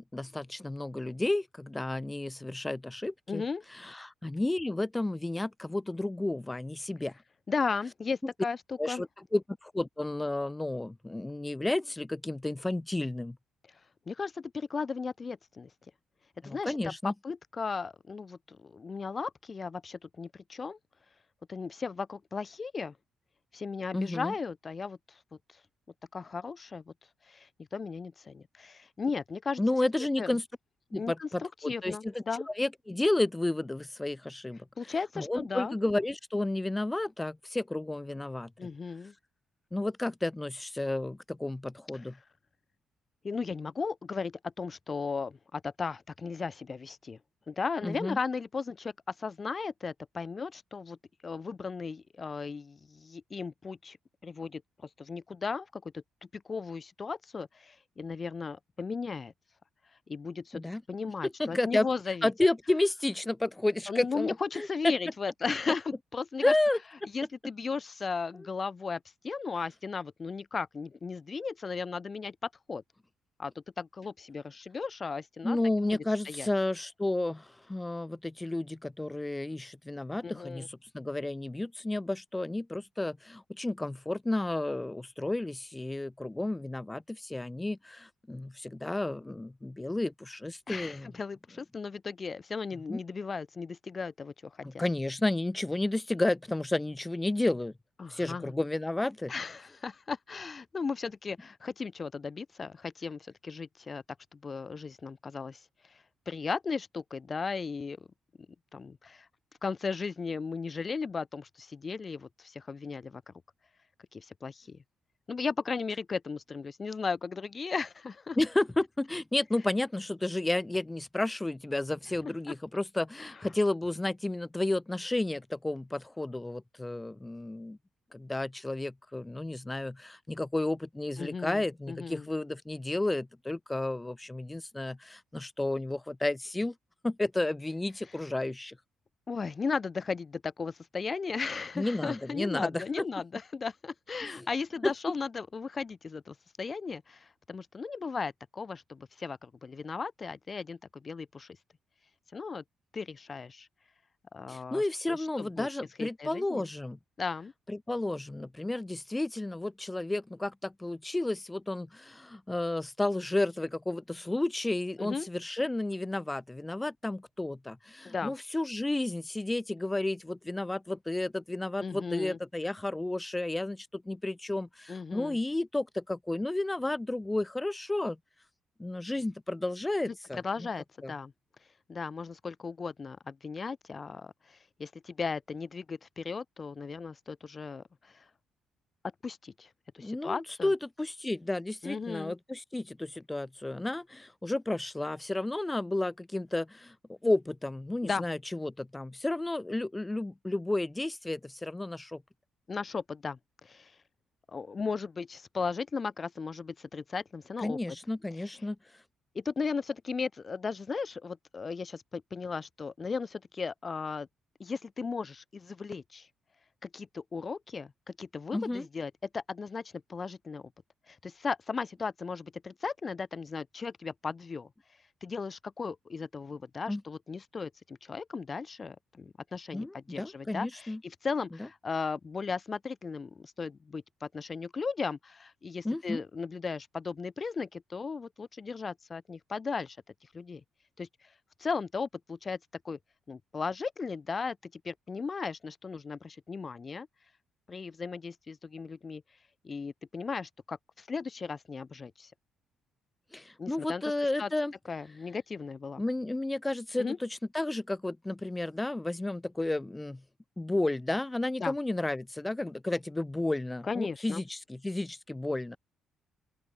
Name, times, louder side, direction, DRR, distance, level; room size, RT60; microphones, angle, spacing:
voice 1, 0.1-3.4 3.7-7.1 8.8-13.4 16.4-17.1 23.9-24.3 29.6-30.4 30.9-34.6 35.2-38.7 39.7-42.2 47.8-48.2 60.5-60.8 61.2-61.9 62.2-64.7 66.4-66.8 75.4-91.1 92.9-93.0 94.6-97.7 98.1-99.3 118.4-127.8 128.1-136.7 137.0-138.8 141.8-143.1 144.2-144.5 144.8-144.9 154.5-157.0 157.7-178.2 178.8-180.4 181.0-181.1 190.0-196.9 197.2-202.2 207.6-208.8 218.5-218.9 226.9-227.0 229.7-231.0 235.8-236.2 253.3-254.7 256.0-257.3 257.5-260.2 260.6-265.8, left 2 dB, 15° left, 2.3 m, -32 dB
voice 2, 3.3-3.6 7.5-9.0 14.1-15.7 16.4-20.8 21.5-22.9 23.5-25.2 26.1-26.9 27.3-29.6 30.2-30.3 30.9-32.5 34.8-35.8 38.6-39.1 43.2-47.2 47.5-51.0 51.2-54.0 54.2-54.6 55.0-56.0 56.3-59.3 60.1-60.6 60.9-62.3 63.9-66.5 67.1-72.4 72.7-72.8 73.4-76.0 76.3-76.5 80.2-80.7 90.7-94.8 98.0-98.5 99.3-104.0 104.3-105.6 106.3-108.1 108.7-109.3 109.6-113.3 114.1-114.8 115.3-118.4 122.5-122.6 131.2-132.3 139.3-151.6 152.3-152.6 152.9-153.7 154.3-155.7 156.0-156.7 157.2-157.5 165.0-165.3 168.0-168.3 171.8-172.4 174.9-175.4 180.1-181.3 181.9-188.2 189.2-189.7 189.9-190.7 191.8-192.3 198.0-198.2 202.7-203.9 204.5-207.8 209.3-214.3 214.6-216.3 216.8-220.7 221.1-224.7 225.2-240.0 240.3-240.6 241.0-241.1 241.6-242.6 242.8-243.0 243.3-247.1 247.7-249.2 249.6-252.3 253.6-254.1 254.4-254.5 254.9-256.0 257.0-257.2 261.6-261.8 263.8-264.4, left 5 dB, 35° left, 2.6 m, -36 dB
open air
cardioid pair, 90°, 0 cm